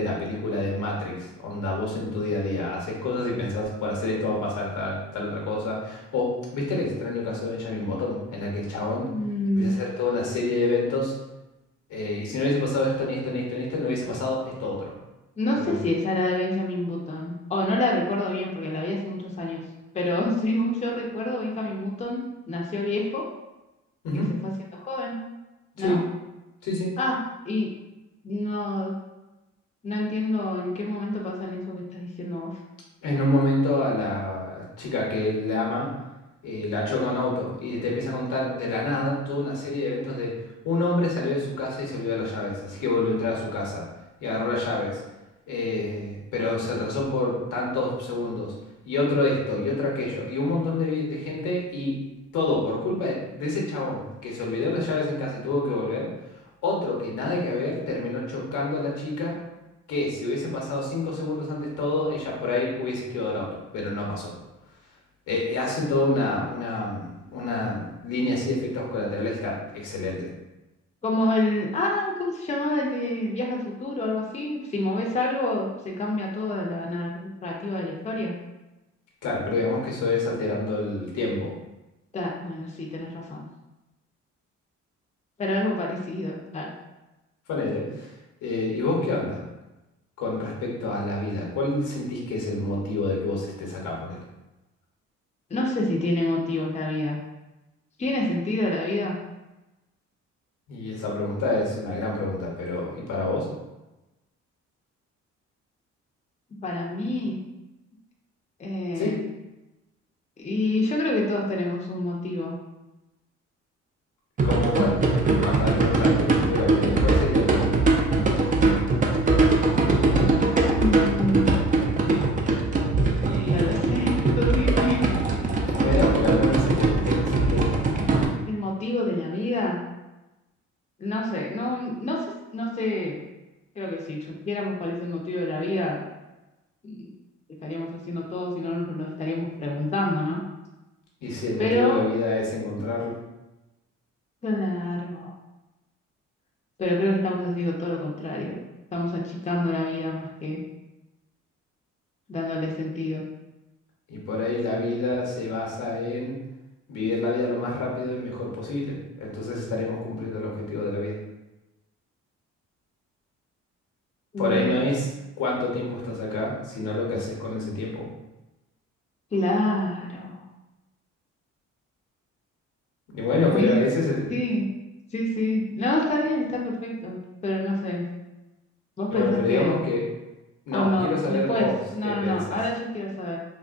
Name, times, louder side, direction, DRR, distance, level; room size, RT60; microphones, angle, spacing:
voice 1, 0.0-9.1 9.5-11.1 11.9-14.9 15.5-15.8 24.0-24.3 25.7-26.0 26.6-26.9 33.0-35.9 36.4-40.4 40.6-43.9 44.2-45.0 45.5-48.5 48.8-52.0 52.3-56.1 56.6-59.3 59.9-64.3 65.3-70.3 79.2-81.5 87.5-88.1 88.4-89.4 90.2-94.2 100.7-103.5 108.9-109.2 114.4-115.0 115.4-117.8 125.6-127.8 141.2-143.2 154.1-156.4 156.9-161.2 164.4-165.1 165.4-168.1 173.1-174.4 179.1-180.0 180.7-181.8 182.0-182.6, left 2 dB, 85° left, -2 dB, 0.9 m, -27 dB
voice 2, 9.1-9.8 15.4-19.6 19.9-22.2 22.5-23.2 24.1-25.2 25.8-26.0 27.0-27.2 27.4-27.9 28.2-28.9 29.8-32.5 71.0-78.3 82.1-83.4 85.4-86.7 95.5-97.2 98.0-99.2 106.6-107.4 108.6-109.2 110.4-112.5 120.7-121.6 123.4-125.0 128.5-129.8 131.0-133.2 133.8-136.0 136.8-137.1 137.6-140.4 141.6-142.0 144.4-145.4 146.8-148.6 148.9-150.6 152.3-153.2 164.3-164.8 169.3-170.4 173.5-173.8 174.3-174.7 175.1-178.1 179.0-179.8 180.7-183.4, left 1 dB, 20° left, -1 dB, 0.6 m, -27 dB
sound 1, 114.4-128.2, right 2 dB, 25° right, 0.4 m, -22 dB
3.6 x 2.1 x 2.4 m, 1.0 s
cardioid pair, 90°, 30 cm